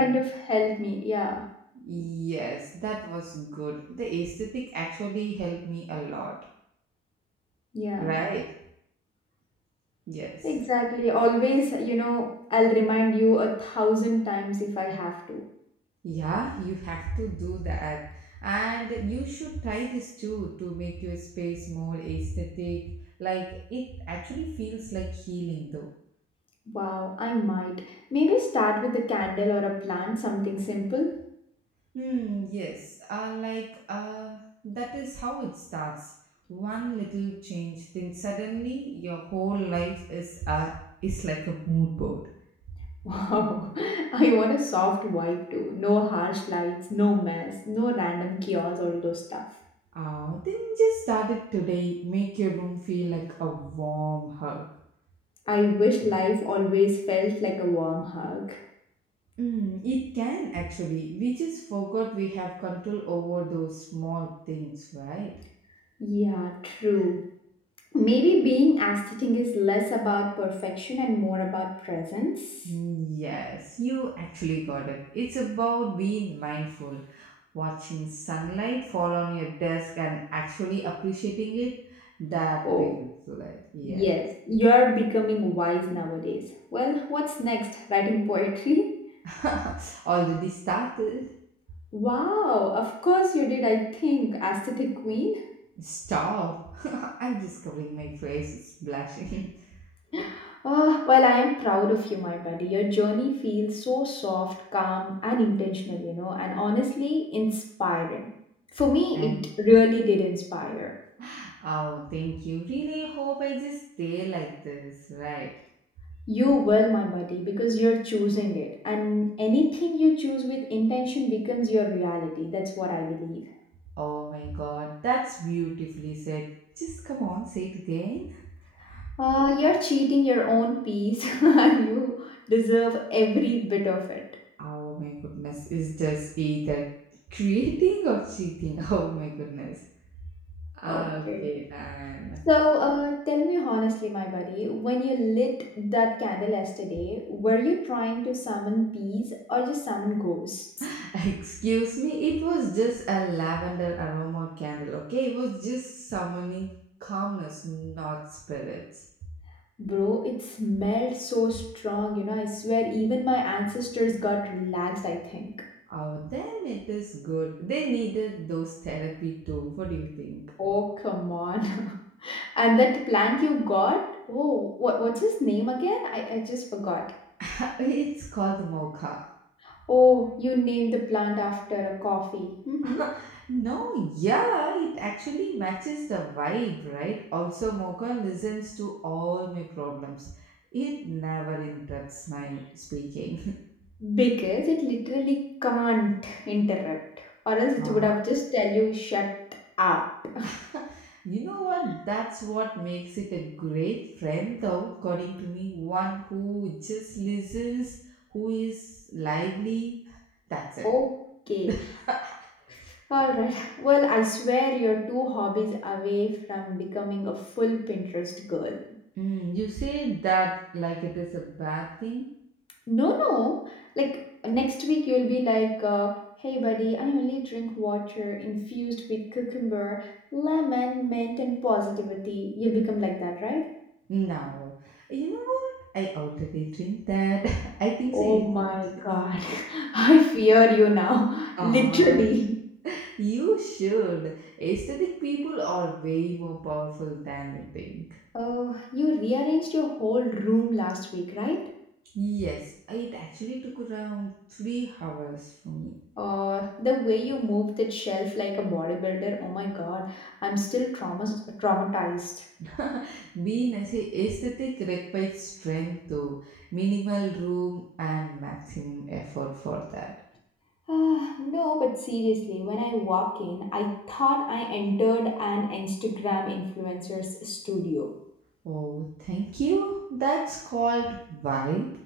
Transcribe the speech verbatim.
kind of helped me. Yeah. Yes, that was good. The aesthetic actually helped me a lot, Yeah. right? Yes. Exactly. Always, you know, I'll remind you a thousand times if I have to. Yeah, you have to do that. And you should try this too to make your space more aesthetic. Like it actually feels like healing though. Wow, I might. Maybe start with a candle or a plant, something simple. Hmm, yes. Uh, like uh that is how it starts. One little change, then suddenly your whole life is uh is like a mood board. Wow, I want a soft vibe too. No harsh lights, no mess, no random chaos, all those stuff. Uh, then just start it today. Make your room feel like a warm hug. I wish life always felt like a warm hug. Mm, it can actually. We just forgot we have control over those small things, right? Yeah, true. Maybe being aesthetic is less about perfection and more about presence. Mm, yes, you actually got it. It's about being mindful, watching sunlight fall on your desk and actually appreciating it. That Oh, brings light. yes, Yes. you're becoming wise nowadays. Well, what's next? Writing poetry? Already started. Wow, of course you did, I think. Aesthetic queen? Stop. I'm discovering my face is blushing. Oh, well, I am proud of you, my buddy. Your journey feels so soft, calm, and intentional, you know, and honestly inspiring. For me, And it really did inspire. oh, thank you. Really hope I just stay like this, right? You will, my buddy, because you're choosing it. And anything you choose with intention becomes your reality. That's what I believe. Oh my god, that's beautifully said. Just come on, say it again. Uh, you're cheating your own peace. You deserve every bit of it. Oh my goodness, is just either creating or cheating. Oh my goodness. Okay. Okay, then. So, uh, tell me honestly, my buddy, when you lit that candle yesterday, were you trying to summon peace or just summon ghosts? Excuse me, it was just a lavender aroma candle, okay? It was just summoning calmness, not spirits. Bro, it smelled so strong, you know. I swear, even my ancestors got relaxed, I think. Oh, then it is good. They needed those therapy too. What do you think? Oh, come on. And that plant you got? Oh, what, what's his name again? I, I just forgot. It's called the mocha. Oh, you named the plant after a coffee. Hmm. No, yeah, it actually matches the vibe, right? Also, mocha listens to all my problems. It never interrupts my speaking. Because it literally can't interrupt. Or else it would Ah. have just tell you shut up. You know what? That's what makes it a great friend, though, according to me. One who just listens, who is lively. That's it. Okay. Alright. Well, I swear you're two hobbies away from becoming a full Pinterest girl. Mm, you say that like it is a bad thing? No, no. Like next week you'll be like, uh, hey buddy, I only drink water infused with cucumber, lemon, mint, and positivity. You'll become like that, right? No. You know what? I already drink that. I think so. Oh You my god. I fear you now. uh, Literally. you should. Aesthetic people are way more powerful than you think. Uh, you rearranged your whole room last week, right? Yes, it actually took around three hours for me. Uh, the way you moved that shelf like a bodybuilder, oh my god, I'm still traumas- traumatized. Being as a aesthetic requires strength too. Minimal room and maximum effort for that. Ah, no, but seriously, when I walk in, I thought I entered an Instagram influencer's studio. Oh, thank you. That's called vibe.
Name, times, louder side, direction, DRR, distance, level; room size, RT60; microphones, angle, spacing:
voice 1, 0.0-1.4 7.7-8.1 10.4-15.4 26.7-31.2 43.0-49.4 55.5-58.6 66.0-67.2 67.9-72.5 82.6-82.9 83.8-86.4 86.7-88.9 91.9-95.4 100.1-108.3 108.8-110.9 116.3-123.4 128.8-134.2 140.9-141.4 142.5-150.7 159.8-165.5 170.6-177.0 179.6-183.0 194.0-199.3 199.8-200.1 200.3-200.6 210.8-211.1 211.5-211.7 212.7-218.8 222.9-224.2 224.4-226.1 226.4-233.7 238.1-242.6 248.3-251.6 256.2-262.5 270.9-278.1, left 2 dB, 25° left, 2 dB, 0.6 m, -25 dB
voice 2, 1.8-6.4 8.0-8.5 10.1-10.5 16.0-22.8 23.2-25.9 31.9-36.1 36.5-40.7 41.0-42.2 49.9-54.6 59.4-65.3 72.6-84.0 89.2-91.3 95.8-99.7 100.5-100.6 109.1-109.4 111.2-115.5 124.0-126.5 126.8-128.4 128.9-129.0 134.6-136.8 137.3-139.8 140.8-142.4 150.8-156.7 157.0-158.2 158.5-159.0 165.9-170.4 177.4-179.2 182.8-193.5 197.8-198.1 200.4-207.9 208.3-210.2 210.5-210.9 211.6-212.5 212.8-213.1 219.2-222.3 234.1-238.6 240.0-240.2 241.6-242.3 242.8-248.2 252.1-255.9 262.6-270.0 278.6-281.9, right 5 dB, 50° right, -1 dB, 0.4 m, -31 dB
3.1 x 2.1 x 2.7 m, 0.73 s
cardioid pair, 90°, 20 cm